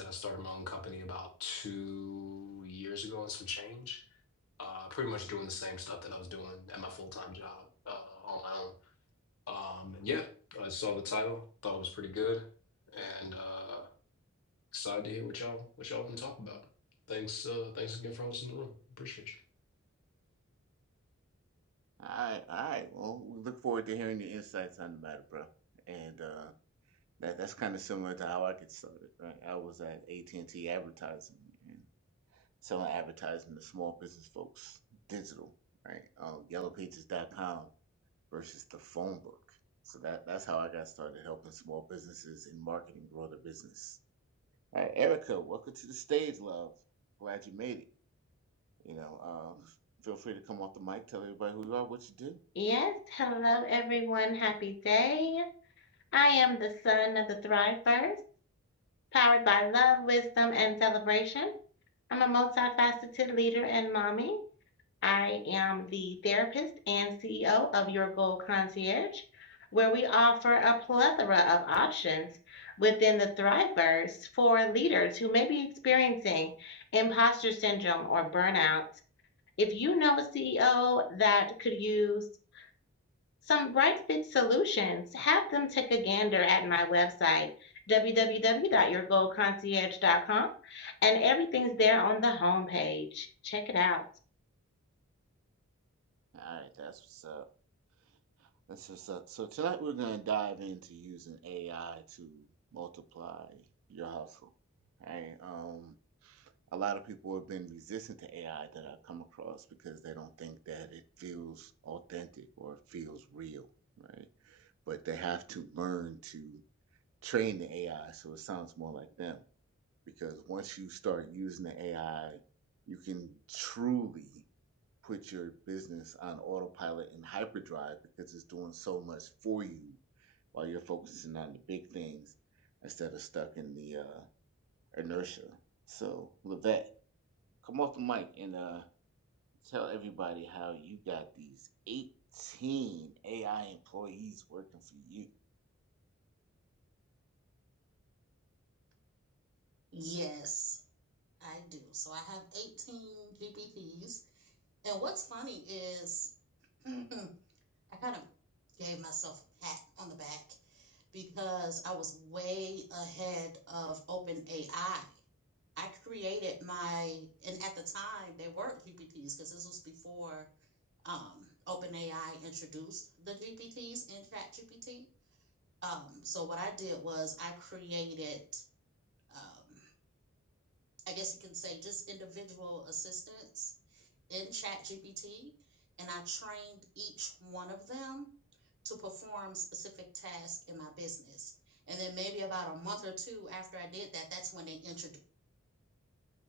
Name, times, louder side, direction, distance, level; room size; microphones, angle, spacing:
voice 1, 0.0-4.0 4.6-8.7 9.5-12.5 12.9-13.9 14.7-16.6 17.1-19.4, left 4 dB, 85° left, 0.7 m, -39 dB
voice 2, 22.0-25.5 25.9-26.5 27.2-31.8 32.6-34.8 35.1-35.5 35.8-37.7 38.3-39.4 39.9-44.0 44.7-46.7 47.2-47.9 48.8-49.7 50.0-52.4 96.3-97.5 98.7-102.5 102.7-103.6 103.9-104.5 105.0-105.9 106.2-113.7 114.0-116.6 117.2-119.4 120.2-122.4 122.9-124.4 125.0-130.0 130.5-132.3 132.8-134.3 134.9-135.6 135.9-136.9 137.6-138.9 139.6-141.6 141.9-142.1 142.3-145.3, right 7 dB, 75° right, 0.3 m, -40 dB
voice 3, 52.6-55.5 56.1-58.2 59.1-61.5 62.1-64.4 65.0-69.2 69.7-78.8 79.6-82.3 82.6-82.7 83.5-87.5 87.9-94.0, left 3 dB, 50° left, 0.4 m, -28 dB
voice 4, 149.9-150.8 151.4-154.5 154.8-156.3 156.8-157.3 158.0-158.2 158.8-160.4 160.7-165.1 165.8-170.5 171.0-175.1 175.8-178.6 179.3-179.9 181.1-185.5 186.0-188.3 188.8-195.2, right 2 dB, 50° right, 0.7 m, -42 dB
2.8 x 2.0 x 3.8 m
head